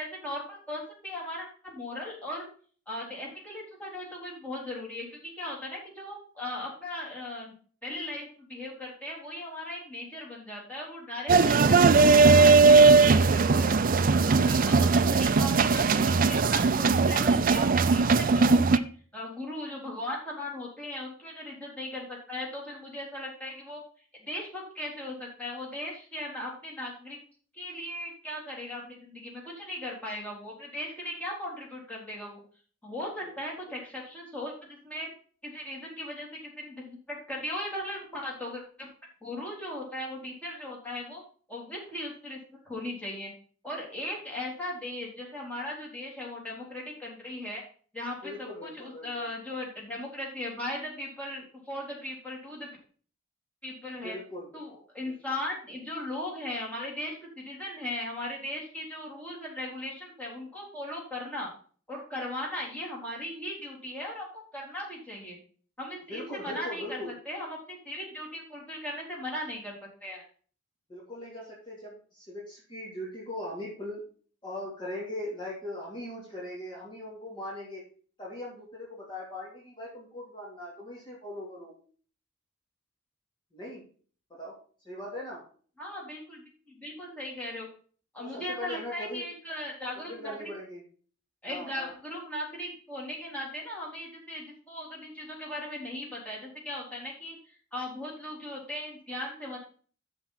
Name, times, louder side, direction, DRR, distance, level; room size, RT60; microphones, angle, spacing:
voice 1, 0.0-2.5 2.9-7.5 7.8-13.8 14.3-18.8 19.1-23.8 24.2-27.2 27.5-32.4 32.8-35.1 35.4-38.9 39.2-41.2 41.5-43.3 43.6-47.6 47.9-52.7 53.6-54.2 54.5-61.5 61.9-65.4 65.8-69.7 70.0-70.2 85.8-87.7 88.1-90.4 91.4-97.4 97.7-99.6, left 1 dB, 10° left, -4 dB, 3.9 m, -38 dB
sound 1, 11.3-18.8, right 4 dB, 45° right, 0.5 m, -19 dB
voice 2, 14.8-15.5 33.2-33.4 33.7-33.8 48.2-49.3 54.0-54.7 55.0-55.1 66.1-67.1 70.9-74.0 74.4-77.8 78.2-81.8 83.5-83.8 84.3-84.6 84.8-85.4 88.2-89.3 90.1-90.8 91.4-91.9, left 1 dB, 25° left, -5 dB, 2.9 m, -40 dB
13.5 x 4.5 x 5.7 m, 0.42 s
head